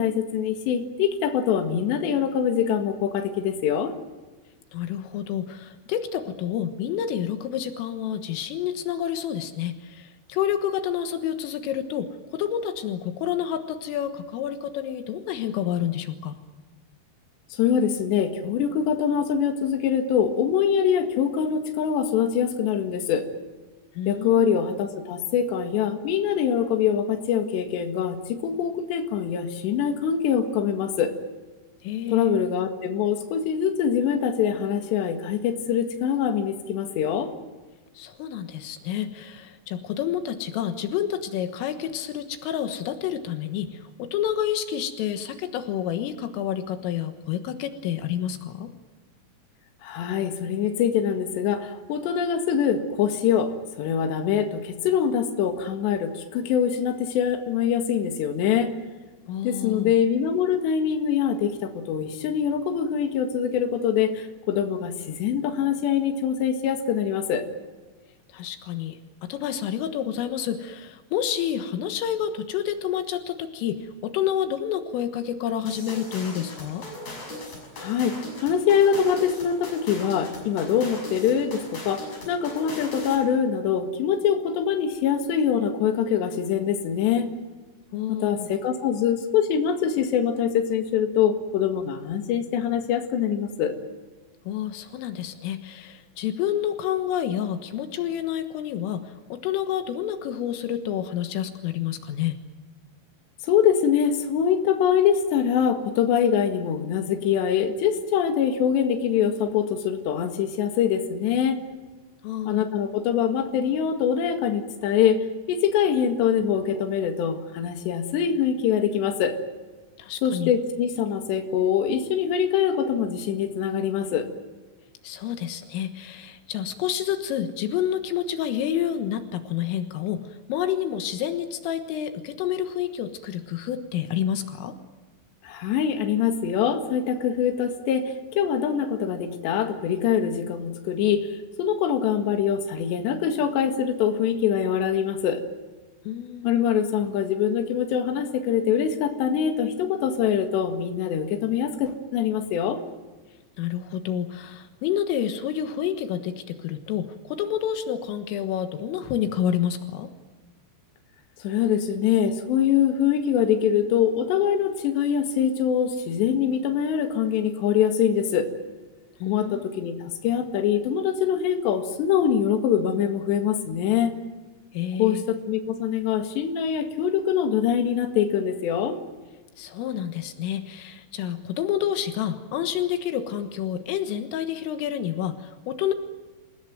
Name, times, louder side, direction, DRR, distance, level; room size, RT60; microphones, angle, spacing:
voice 1, 0.0-3.9 17.5-23.3 24.1-31.1 32.1-37.3 49.8-58.7 59.4-67.5 77.8-87.3 88.2-93.7 103.4-111.6 112.5-115.2 115.5-119.4 120.2-124.3 135.4-145.4 146.4-152.8 161.4-168.5 169.3-174.1 175.0-179.0, left 8 dB, 65° left, 5 dB, 3.8 m, -24 dB
voice 2, 4.7-16.4 24.0-24.5 31.8-32.3 38.0-48.7 59.3-59.9 68.3-76.9 87.9-88.5 94.5-102.4 112.2-112.7 120.0-120.5 125.0-134.7 146.1-146.5 153.6-160.1 169.2-169.9 174.7-175.2 179.6-185.9, left 10 dB, 85° left, 7 dB, 3.9 m, -29 dB
sound 1, 75.7-83.3, left 1 dB, 35° left, 7.4 m, -38 dB
28.5 x 17.0 x 9.2 m, 1.2 s
omnidirectional pair, 5.7 m